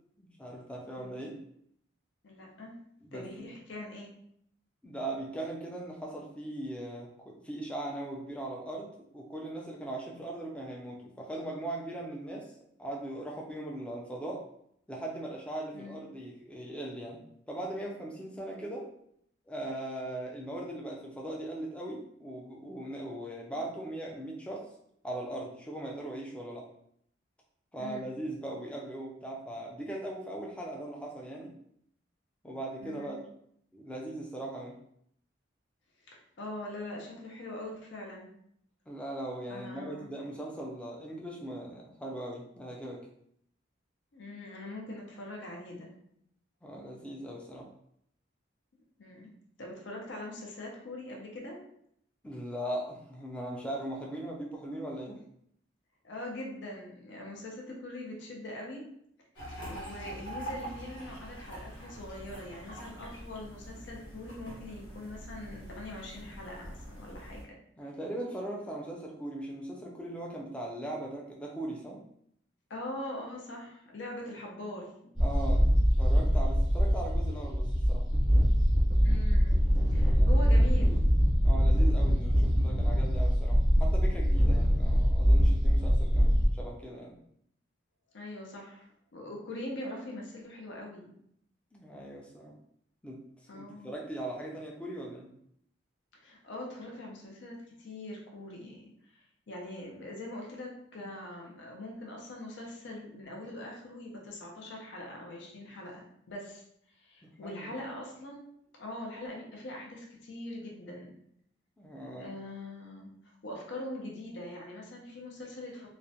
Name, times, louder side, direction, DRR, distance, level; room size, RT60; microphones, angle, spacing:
voice 1, 0.2-1.4 3.0-3.5 4.8-12.5 12.8-14.4 14.9-18.9 19.5-24.7 25.0-26.7 27.7-31.6 32.4-33.2 33.7-34.7 38.9-43.0 46.6-47.7 52.2-55.2 67.8-72.0 75.2-75.7 76.0-78.0 80.1-80.4 81.4-87.2 91.7-92.5 93.0-93.2 93.5-95.3 107.4-107.7 111.8-112.3, right 1 dB, 5° left, -2 dB, 0.3 m, -39 dB
voice 2, 2.2-2.7 3.1-4.1 15.7-16.0 27.7-28.1 32.8-33.1 36.1-38.3 39.5-40.1 44.1-45.9 49.0-49.3 49.6-51.6 56.0-58.8 59.7-67.5 72.7-75.1 79.0-79.7 79.9-81.0 88.1-91.1 93.5-93.9 96.1-106.6 107.0-108.5 108.8-111.1 112.2-115.9, left 1 dB, 65° left, -1 dB, 0.5 m, -42 dB
sound 1, 59.3-67.4, right 1 dB, 85° left, 0.9 m, -44 dB
sound 2, 75.2-86.5, equal, 20° left, 0.8 m, -24 dB
2.4 x 2.1 x 2.6 m, 0.71 s
head